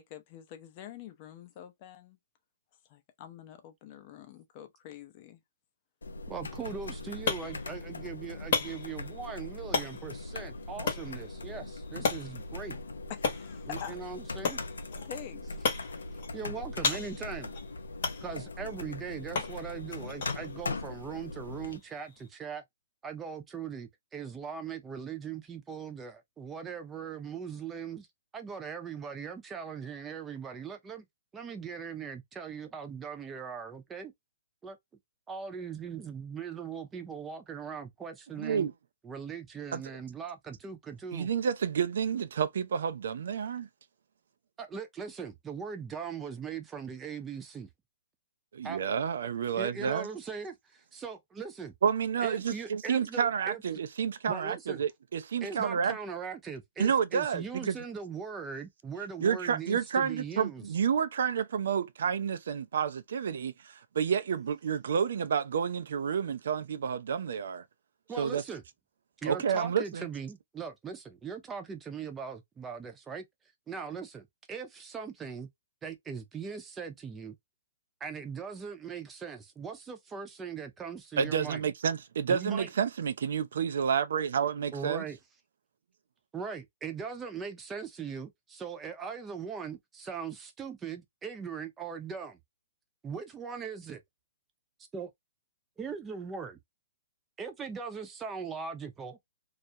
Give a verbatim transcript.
Jacob, he was like, is there any rooms open? I was like, I'm gonna open a room, go crazy. Well, kudos to you. I, I, I give you I give you one million percent awesomeness. Yes, this is great. You know what I'm saying? Thanks. You're welcome anytime. Because every day, that's what I do. I, I go from room to room, chat to chat. I go through the Islamic religion people, the whatever, Muslims. I go to everybody. I'm challenging everybody. Let, let, let me get in there and tell you how dumb you are, okay? Let, all these, these miserable people walking around questioning religion That's, and blah, katu, katu. You think that's a good thing to tell people how dumb they are? Uh, li- listen, the word dumb was made from the A B C. I, Yeah, I you, realize you know what that. I'm saying? So listen, Well, I mean, no, it if just you it if seems the if counteractive. It seems but counteractive. listen, It, it seems it's not counteractive. counteractive. No, It's it it's does because using the word where the you're word trying. You're needs to trying be to. Pro- used. you are trying to promote kindness and positivity, but yet you're bl- you're gloating about going into your room and telling people how dumb they are. Well, So that's listen, you're okay. I'm talking to listening. me. Look, listen, you're talking to me about about this, right? Now, listen, if something that is being said to you and it doesn't make sense, what's the first thing that comes to It your doesn't mind? make sense. It doesn't make Might sense to me. Can you please elaborate how it makes right. sense? Right. It doesn't make sense to you. So it either one sounds stupid, ignorant, or dumb. Which one is it? So here's the word. If it doesn't sound logical,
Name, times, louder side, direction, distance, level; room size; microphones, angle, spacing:
voice 1, 0.0-2.2 2.9-5.4 13.1-13.9 15.0-15.6, left 10 dB, 40° left, 0.5 m, -46 dB
sound 1, 6.0-21.8, left 3 dB, 90° left, 0.5 m, -40 dB
voice 2, 6.3-12.8 13.6-14.6 16.3-17.5 18.2-22.6 23.0-28.1 28.3-31.1 31.3-34.1 34.6-34.8 35.3-38.7 39.0-41.3 44.6-47.7 48.6-48.8 49.6-51.7 52.2-53.6 54.3-54.8 55.4-60.7 68.1-68.6 69.2-73.2 73.7-75.5 75.8-77.4 78.0-81.6 82.3-82.7 84.7-85.2 86.3-92.4 93.0-94.0 94.9-95.1 95.8-96.6 97.4-99.2, right 6 dB, 15° right, 0.5 m, -40 dB
sound 2, 6.7-22.3, left 5 dB, 55° left, 0.9 m, -37 dB
voice 3, 38.4-38.7 39.7-39.8 41.1-43.7 48.5-50.1 51.8-55.9 56.8-57.8 59.2-67.6 68.2-68.4 69.3-70.1 81.2-85.0, right 7 dB, 70° right, 0.4 m, -30 dB
2.3 x 2.0 x 2.7 m
hypercardioid pair, 135°, 0 cm